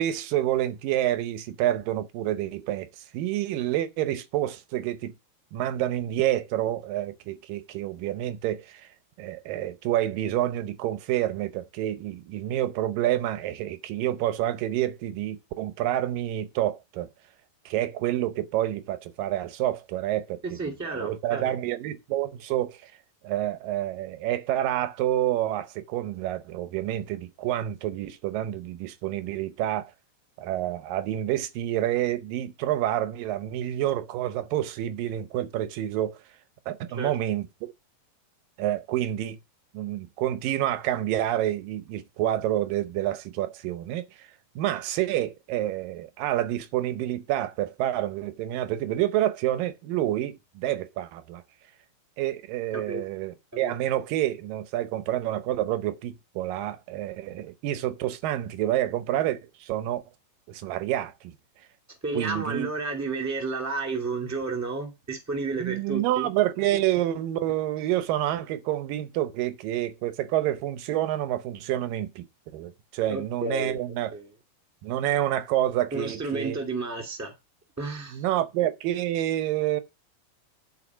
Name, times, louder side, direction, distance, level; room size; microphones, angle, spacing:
voice 1, 0.0-5.1 5.5-8.9 9.2-17.1 17.7-20.6 20.9-22.9 23.2-29.9 30.4-36.2 36.7-37.7 38.6-39.4 39.7-44.3 44.6-51.4 52.2-60.0 60.5-61.4 62.1-62.7 65.6-72.3 72.5-74.1 74.8-76.6 78.1-79.8, right 13 dB, 75° right, 2.2 m, -28 dB
voice 2, 20.4-21.5 37.0-37.1 52.7-53.0 53.5-53.7 62.0-66.3 66.7-66.8 73.1-73.8 74.1-74.3 75.9-77.3 77.8-78.2, right 3 dB, 5° right, 1.7 m, -31 dB
11.0 x 4.9 x 6.1 m
omnidirectional pair, 4.5 m